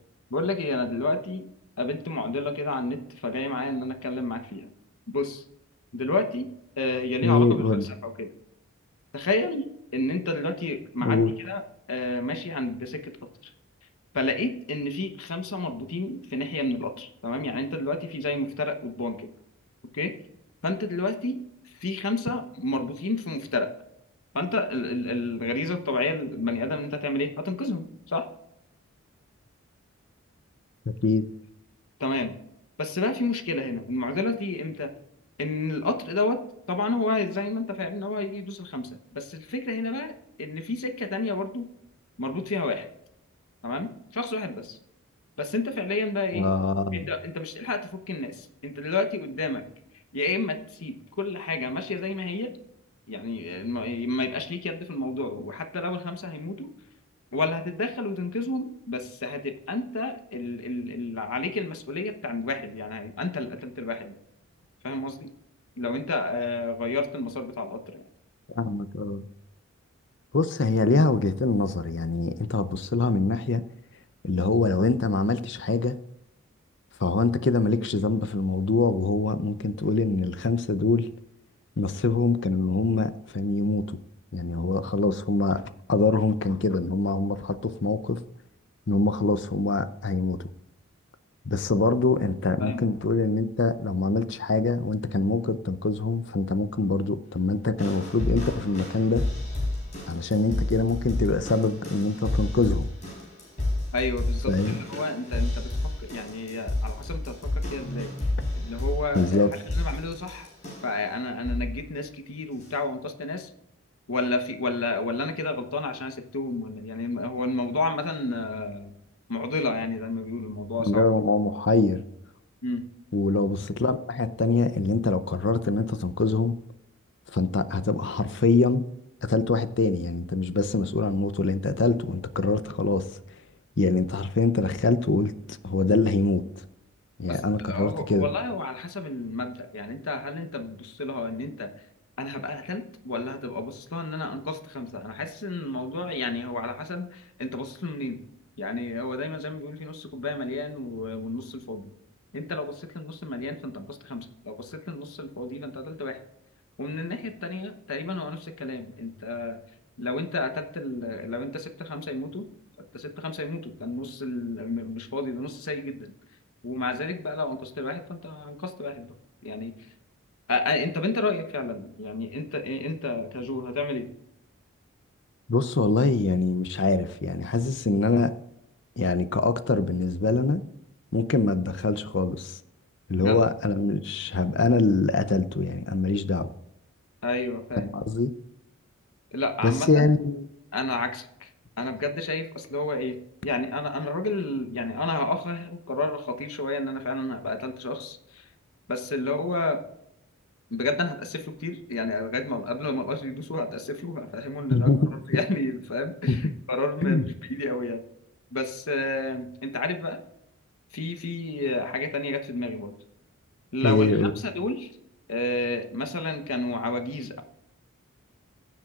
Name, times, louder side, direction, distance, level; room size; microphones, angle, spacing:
voice 1, 0.3-1.5 1.8-4.7 5.1-5.4 5.9-6.5 6.8-7.6 8.0-8.3 9.1-11.6 11.9-13.1 14.1-19.3 19.9-20.1 20.6-21.4 21.8-23.7 24.3-28.3 32.0-32.3 32.8-34.9 35.4-36.4 36.7-40.1 40.4-41.7 42.2-42.9 43.6-44.8 45.4-46.5 46.9-49.6 50.1-52.5 53.1-56.7 57.3-64.2 64.8-65.3 65.8-68.0 92.6-92.9 103.9-105.7 106.0-108.1 108.5-110.5 110.8-113.5 114.1-119.0 119.3-121.0 122.6-122.9 137.3-141.7 142.2-148.2 148.6-151.9 152.3-156.2 156.8-159.6 160.0-162.4 162.9-166.1 166.6-169.1 169.4-169.7 170.5-174.1 183.2-183.4 187.2-187.8 189.3-190.1 190.7-191.5 191.8-198.4 198.9-199.8 200.7-204.9 205.3-208.0 208.5-210.2 210.9-212.9 213.7-214.9 215.3-217.4, left 2 dB, 85° left, 1.1 m, -30 dB
voice 2, 7.2-7.9 11.0-11.3 31.0-31.3 46.3-47.1 68.6-69.3 70.3-73.6 74.2-76.0 77.0-81.1 81.8-84.0 84.3-85.6 85.9-88.2 88.9-90.4 91.5-99.2 100.1-102.9 104.5-104.8 109.1-109.5 120.8-122.0 123.1-126.5 127.3-128.8 129.2-133.1 133.8-135.3 135.6-136.4 137.2-138.3 175.5-178.3 179.0-180.6 181.1-182.6 183.1-186.5 187.8-188.3 189.6-190.4 204.7-205.0 206.3-206.4 207.0-207.3 213.8-214.3, left 3 dB, 55° left, 0.6 m, -24 dB
sound 1, 97.8-111.0 111.4-111.8 112.6-112.7, left 1 dB, 35° left, 3.9 m, -31 dB
16.0 x 7.4 x 2.5 m
head